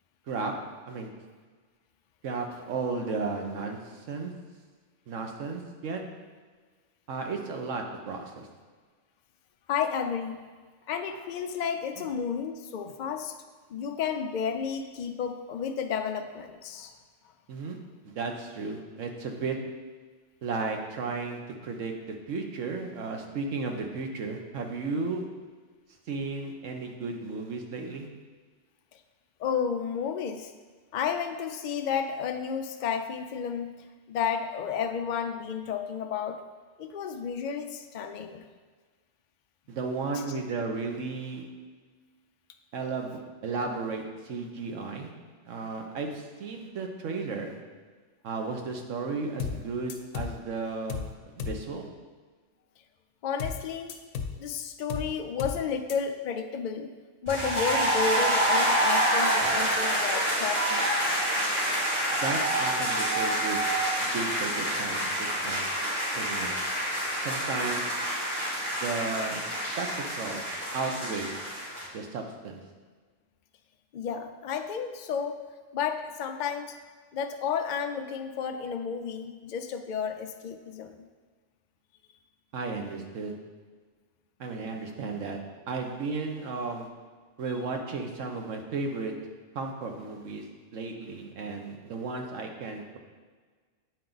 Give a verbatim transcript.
Grab, I mean, grab all the nonsense, nonsense yet. Uh, it's a lot to process. I agree. And it feels like it's moving so fast, you can barely keep up with the developments. Hmm. That's true. It's a bit like trying to predict the future. Uh, speaking of the future, have you seen any good movies lately? Oh, movies. I went to see that a new sci-fi film that everyone been talking about. It was visually stunning. The one with the really elab- elaborate C G I. Uh, I've seen the trailer. Uh, was the story as good as the visual? Honestly, the story was a little predictable, but the world building and action sequences were top notch. That's often the case with big budget science fiction, isn't it? Sometimes the spectacle outweighs the substance. Yeah, I think so, but sometimes that's all I'm looking for in a movie, just a pure escapism. I understood. I mean, I understand that. I've been um, rewatching some of my favorite comfort movies lately, and the ones I can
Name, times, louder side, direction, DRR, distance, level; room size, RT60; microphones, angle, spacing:
voice 1, 2.2-4.3 5.1-6.0 7.1-8.5 17.5-17.8 18.0-19.6 20.4-25.2 26.1-28.1 39.7-41.4 42.7-45.1 45.4-47.6 48.2-51.0 51.3-51.9 62.1-63.6 64.0-65.7 66.1-66.5 67.2-67.9 68.7-69.5 69.8-69.9 70.2-70.4 70.7-71.3 71.9-72.6 82.5-83.4 84.4-85.4 85.7-86.9 87.4-89.1 89.5-90.4 90.7-93.0, right 4 dB, 85° right, 3 dB, 1.2 m, -34 dB
voice 2, 9.7-10.4 10.9-13.4 13.7-16.9 28.9-29.0 29.4-30.5 30.9-36.4 36.8-38.4 40.1-40.2 53.2-54.0 54.3-56.9 57.2-61.2 73.9-75.4 75.7-76.8 77.1-81.1, left 7 dB, 60° left, 6 dB, 0.5 m, -32 dB
sound 1, 49.4-49.6 49.9-50.4 50.9-51.1 51.4-51.6 53.4-53.6 53.9-54.4 54.9-55.1 55.4-55.6 55.9-56.0, left 6 dB, 80° left, 1.0 m, -34 dB
sound 2, 57.3-71.9, right 1 dB, 25° right, 1.7 m, -27 dB
8.9 x 4.4 x 3.9 m, 1.5 s
omnidirectional pair, 1.3 m